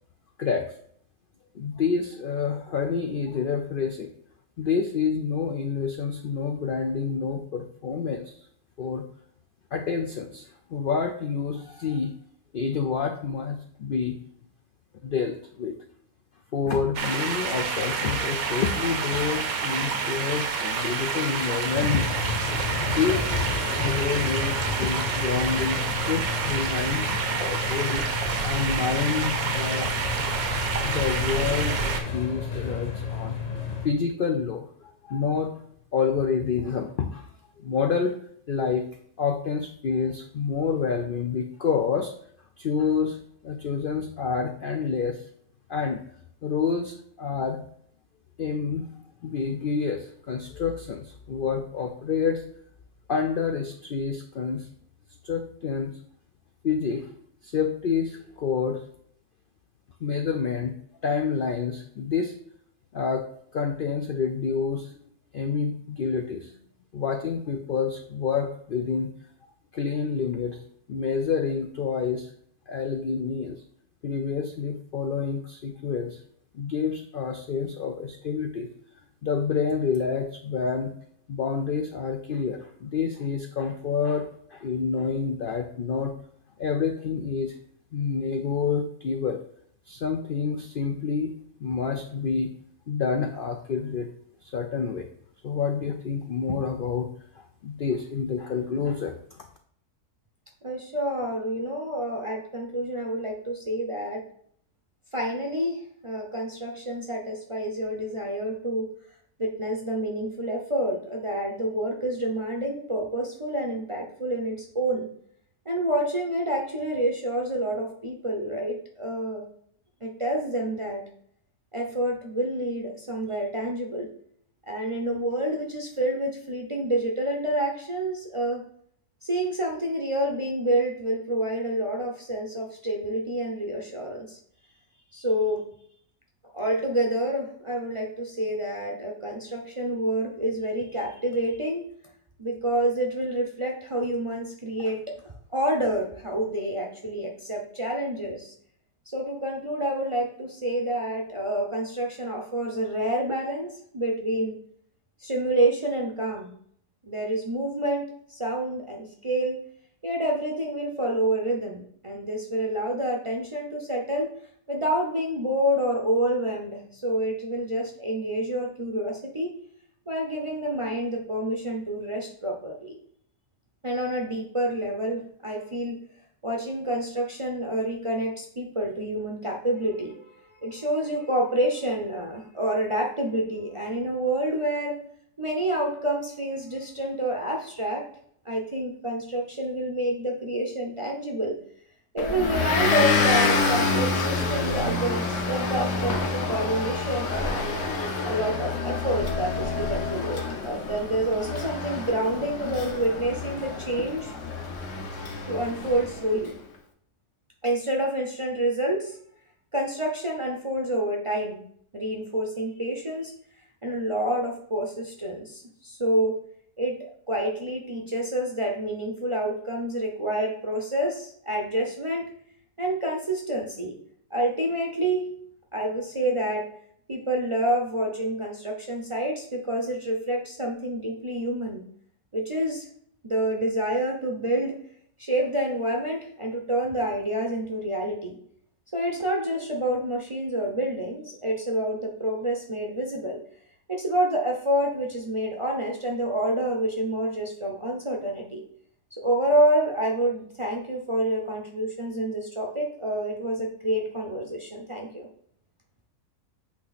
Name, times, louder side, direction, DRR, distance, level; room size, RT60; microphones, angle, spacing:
voice 1, 0.4-0.7 1.5-4.1 4.6-8.3 8.8-9.0 9.7-12.1 12.5-14.2 14.9-15.8 16.5-22.1 22.8-23.3 23.8-28.1 28.4-30.0 30.8-33.3 33.8-35.5 35.9-37.3 37.6-38.2 38.5-38.9 39.2-42.1 42.6-45.2 45.7-46.0 46.4-47.6 48.4-48.9 49.2-52.4 53.1-54.7 55.2-56.0 56.6-57.1 57.4-58.8 60.0-60.7 61.0-62.3 62.9-63.3 63.5-64.9 65.3-66.5 66.9-69.1 69.7-70.6 70.9-72.3 72.7-73.6 74.0-76.2 76.5-78.7 79.2-80.9 81.3-86.1 86.6-87.6 87.9-89.4 89.9-91.3 91.6-92.5 92.9-94.1 94.4-95.1 95.4-97.1 97.4-99.4, left 6 dB, 80° left, 6 dB, 0.4 m, -28 dB
sound 1, 17.0-32.0, right 6 dB, 70° right, 1.2 m, -28 dB
sound 2, 21.7-33.9, left 5 dB, 35° left, 1.0 m, -32 dB
voice 2, 100.6-104.2 105.1-108.9 109.4-115.1 115.7-119.5 120.0-121.0 121.7-124.1 124.7-128.6 129.2-134.4 135.1-135.6 136.5-141.8 142.4-148.5 149.1-154.6 155.2-156.5 157.0-159.6 160.0-164.3 164.7-169.5 170.1-173.0 173.8-176.0 176.4-185.0 185.4-188.1 188.4-191.6 192.1-197.8 198.2-204.3 205.5-206.6 207.6-209.2 209.7-211.6 211.9-213.3 213.8-216.4 216.8-222.3 222.8-224.0 224.3-225.3 225.7-226.7 227.1-231.8 232.3-232.9 233.2-234.8 235.2-238.4 238.9-243.4 243.9-248.6 249.1-255.3, right 1 dB, 35° right, 0 dB, 0.5 m, -28 dB
Motor vehicle (road) / Engine, 192.2-206.4, left 4 dB, 60° left, 1.2 m, -28 dB
8.4 x 2.8 x 4.1 m, 0.65 s
omnidirectional pair, 1.6 m